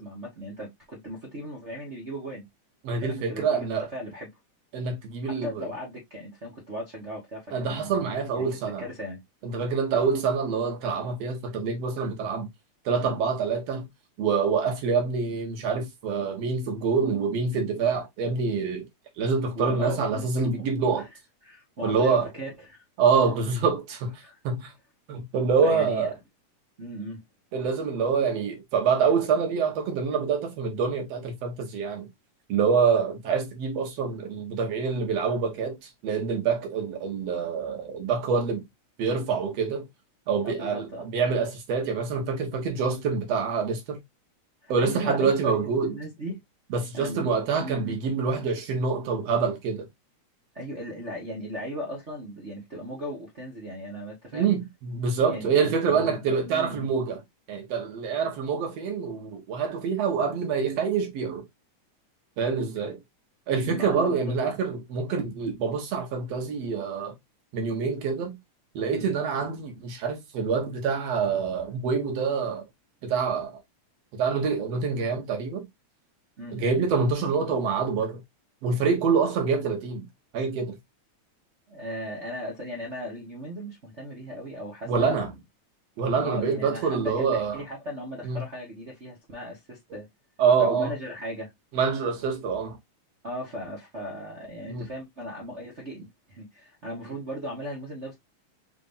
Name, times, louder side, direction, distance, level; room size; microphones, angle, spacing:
voice 1, 0.0-2.4 3.0-3.6 3.9-4.3 5.2-8.1 8.4-8.5 8.8-9.2 19.5-20.6 20.9-21.0 21.4-22.8 24.2-24.4 25.6-26.1 26.8-27.2 40.4-41.1 44.6-46.4 46.9-48.0 50.5-54.5 55.2-56.9 63.6-64.3 68.9-69.2 76.4-76.8 81.7-85.3 86.2-90.1 90.6-91.5 93.2-98.1, equal, 35° right, 1.1 m, -37 dB
voice 2, 2.8-3.9 4.7-5.6 7.5-8.8 9.4-12.5 12.9-13.9 14.2-18.8 19.2-21.1 21.8-22.3 23.0-24.7 25.1-26.1 27.5-32.1 32.5-35.8 36.0-38.6 39.0-39.9 40.3-44.0 44.7-45.9 46.7-49.9 54.3-57.2 57.5-61.4 62.4-63.0 63.5-67.1 67.5-68.4 68.7-72.6 73.0-73.6 74.1-75.7 76.5-78.2 78.6-80.0 80.3-80.8 84.9-85.3 86.0-87.6 88.2-88.4 90.4-90.9 91.7-92.8 94.7-94.9, right 5 dB, 65° right, 2.3 m, -26 dB
5.1 x 3.4 x 2.6 m
omnidirectional pair, 3.3 m